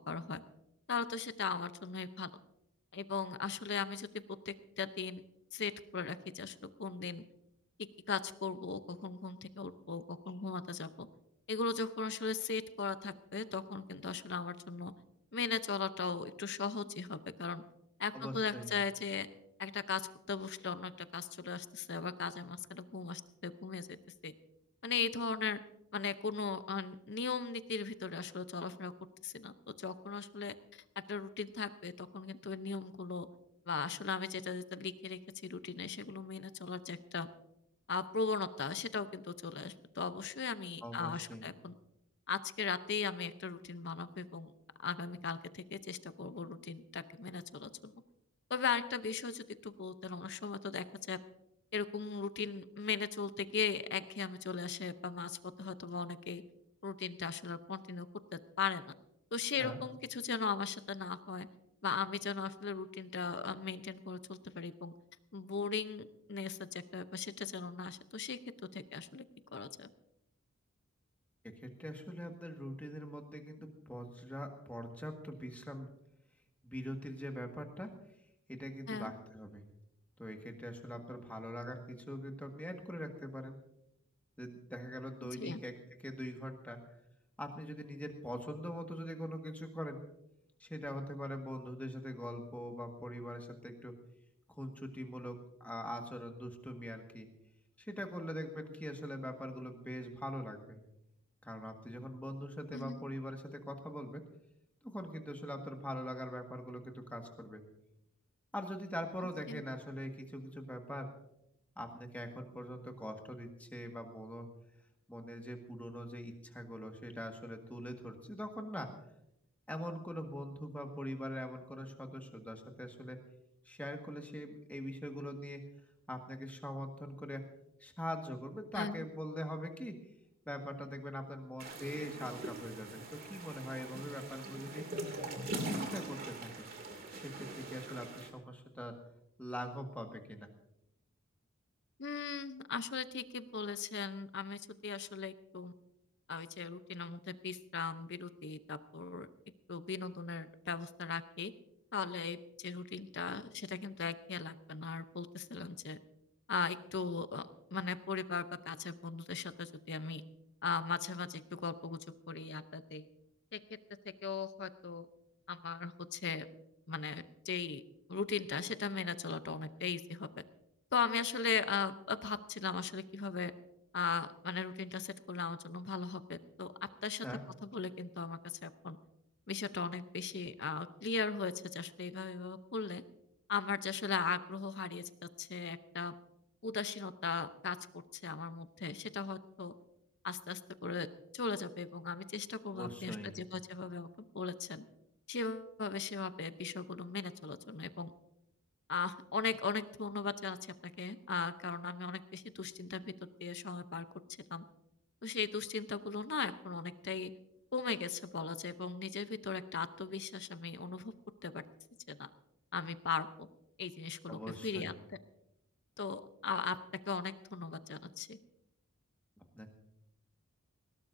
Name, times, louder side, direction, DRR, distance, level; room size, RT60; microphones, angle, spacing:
voice 1, 0.1-0.4 0.9-2.3 2.9-4.1 4.4-5.2 5.5-7.2 8.1-11.1 11.5-14.9 15.3-17.6 18.0-19.3 19.6-24.0 24.2-24.3 24.8-25.6 25.9-28.9 29.2-33.3 33.7-37.3 37.9-41.8 42.3-44.5 44.8-47.9 48.5-51.2 51.7-56.4 56.8-58.9 59.3-61.5 61.8-64.9 65.3-68.4 68.7-69.2 69.5-69.9 78.9-79.1 85.4-85.6 102.7-103.0 109.5-109.6 128.7-129.0 142.0-145.7 146.3-149.3 149.7-151.5 151.9-156.0 156.5-160.2 160.6-162.0 162.3-163.1 163.5-163.8 164.0-165.1 165.5-166.5 166.9-167.8 168.1-170.3 170.9-173.5 173.9-177.3 177.6-179.0 179.5-183.0 183.5-185.1 185.4-186.1 186.6-189.7 190.2-191.1 191.3-194.1 194.3-194.8 195.3-198.1 198.9-203.1 203.4-204.1 204.5-204.6 205.2-207.3 207.7-211.1 211.4-211.6 212.1-212.3 212.7-213.5 213.8-214.9 216.0-216.8 217.1-218.4, left 5 dB, 55° left, 12 dB, 0.7 m, -38 dB
voice 2, 18.1-18.7 40.8-41.5 59.6-59.8 71.4-75.9 76.6-77.9 78.5-79.6 80.2-83.6 84.4-86.8 87.4-90.0 90.6-93.9 94.5-97.3 97.8-100.8 101.4-104.2 104.8-107.6 108.5-111.1 111.8-114.5 115.1-118.9 119.7-123.2 123.6-125.6 126.1-127.4 127.8-129.9 130.4-134.8 135.6-136.7 137.1-138.9 139.4-140.5 177.2-177.4 192.7-193.3 214.3-214.9 219.4-219.7, equal, 5° left, 3 dB, 1.7 m, -43 dB
sound 1, 131.6-138.3, right 1 dB, 45° right, 2.5 m, -42 dB
20.0 x 17.5 x 2.7 m, 0.79 s
head